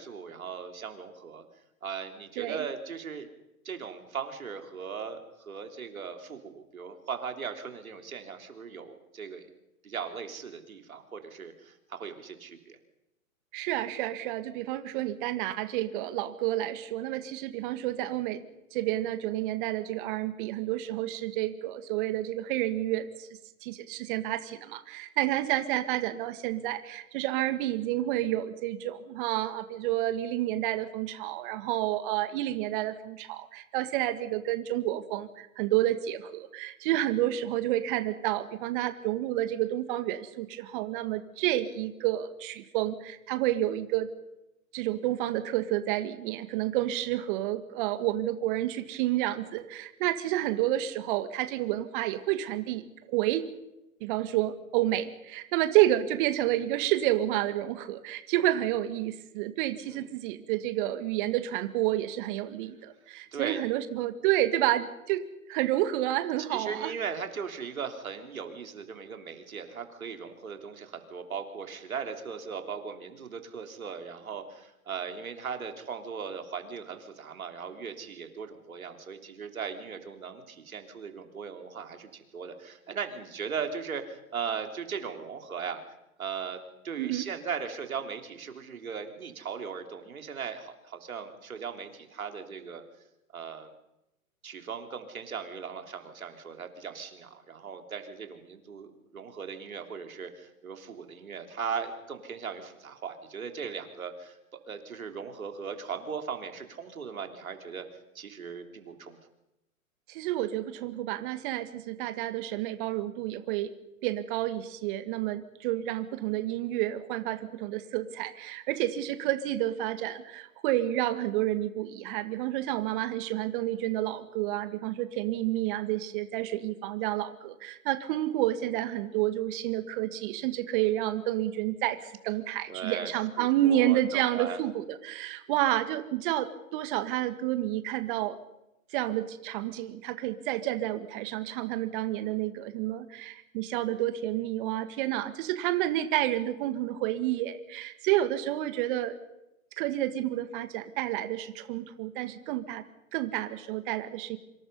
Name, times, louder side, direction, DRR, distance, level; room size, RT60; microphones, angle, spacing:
voice 1, 0.0-1.4 1.8-3.3 3.6-9.4 9.8-12.8 54.3-54.4 59.9-60.1 63.3-63.6 66.5-85.8 86.2-92.8 93.3-93.7 94.4-107.9 108.1-109.2 132.7-133.1 133.4-134.6, right 6 dB, 75° right, 5 dB, 3.5 m, -38 dB
voice 2, 13.5-18.4 18.7-23.3 23.6-44.1 44.7-53.5 54.0-65.2 65.5-66.9 87.0-87.3 110.1-113.7 114.0-138.4 138.9-149.2 149.8-152.8 153.1-154.4, right 14 dB, 35° right, 10 dB, 1.9 m, -30 dB
26.5 x 25.5 x 5.6 m, 0.90 s
hypercardioid pair, 125°, 42 cm